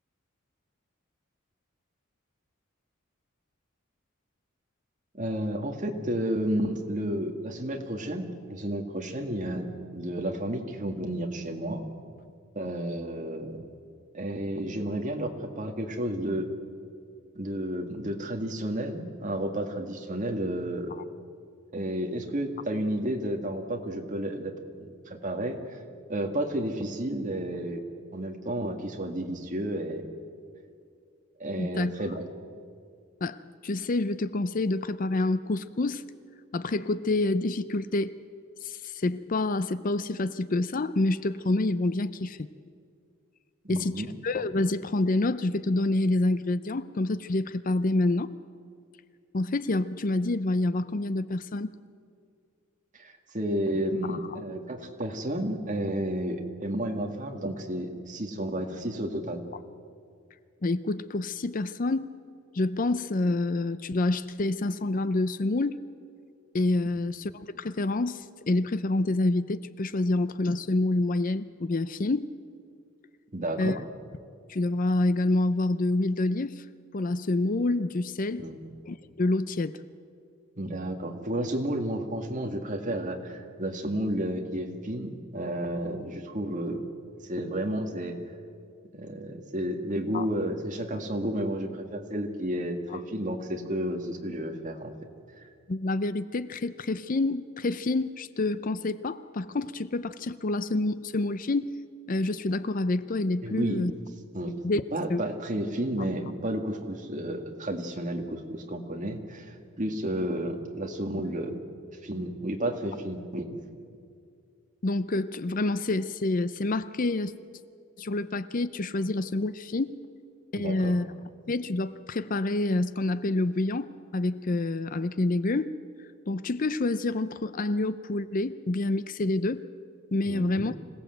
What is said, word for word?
Euh, en fait, euh, le, la semaine prochaine, la semaine prochaine, il y a de la famille qui vont venir chez moi. Euh, et j'aimerais bien leur préparer quelque chose de, de, de traditionnel, un repas traditionnel. euh, et est-ce que tu as une idée de- d'un repas que je peux le- le préparer? Euh, pas très difficile et en même temps euh, qui soit délicieux et, et très D'accord. bon. Ah, tu sais, je vais te conseiller de préparer un couscous. Après, côté euh, difficulté, c'est pas, c'est pas aussi facile que ça, mais je te promets, ils vont bien kiffer. Et si tu Mhm. veux, vas-y, prends des notes, je vais te donner les ingrédients, comme ça tu les prépares dès maintenant. En fait, il y a- tu m'as dit, il va y avoir combien de personnes? C'est euh, quatre personnes et, et moi et ma femme, donc c'est six, on va être six au total. Bah, écoute, pour six personnes, je pense euh, tu dois acheter cinq cents grammes de semoule. Et euh, selon tes préférences et les préférences des invités, tu peux choisir entre la semoule moyenne ou bien fine. Euh, D'accord. Tu devras également avoir de l'huile d'olive pour la semoule, du sel, Mhm. de l'eau tiède. D'accord. Pour la semoule, moi, franchement, je préfère euh, la semoule euh, qui est fine. Euh, je trouve, euh, c'est vraiment, c'est, euh, c'est les goûts, euh, c'est chacun son goût, mais moi, je préfère celle qui est très fine. Donc, c'est ce que, c'est ce que je vais faire, en fait. La vérité, très très fine, très fine, je te conseille pas. Par contre, tu peux partir pour la semou- semoule fine. Euh, je suis d'accord avec toi, il est plus euh, Oui, oui. Pas, délicieux. pas très fine, mais pas le couscous euh, traditionnel, le couscous qu'on connaît. Plus euh, la semoule euh, fine. Oui, pas très fine, oui. Donc, euh, tu- vraiment, c'est c'est- c'est marqué euh, sur le paquet, tu choisis la semoule fine. Et euh, D'accord. après, tu dois préparer euh, ce qu'on appelle le bouillon avec, euh, avec les légumes. Donc, tu peux choisir entre agneau, poulet ou bien mixer les deux. Mais vraiment, Mhm.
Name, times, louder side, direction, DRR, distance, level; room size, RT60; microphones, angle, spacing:
voice 1, 5.1-11.8 12.5-13.6 14.1-16.5 17.3-21.1 21.7-25.8 26.1-27.8 28.1-30.1 31.4-32.2 43.6-44.1 52.9-59.4 73.3-73.8 78.4-78.6 80.6-86.9 87.3-88.2 88.9-94.9 95.4-95.5 103.4-103.8 104.3-104.6 104.9-111.6 112.0-113.6 120.6-120.9 130.2-130.7, right 1 dB, 40° right, 3 dB, 2.0 m, -32 dB
voice 2, 31.6-31.9 33.2-36.0 36.5-38.2 38.6-42.4 43.7-48.3 49.3-51.7 54.1-54.4 60.6-62.1 62.5-65.7 66.5-72.3 73.6-73.8 74.5-76.6 76.9-78.4 78.9-79.8 90.1-90.2 95.7-101.7 102.1-103.9 104.6-104.8 105.1-105.2 114.8-117.3 118.0-119.9 120.5-121.1 121.5-125.7 126.3-129.6 130.1-130.7, left 2 dB, 40° left, 14 dB, 0.5 m, -27 dB
26.0 x 17.0 x 7.9 m, 2.2 s
head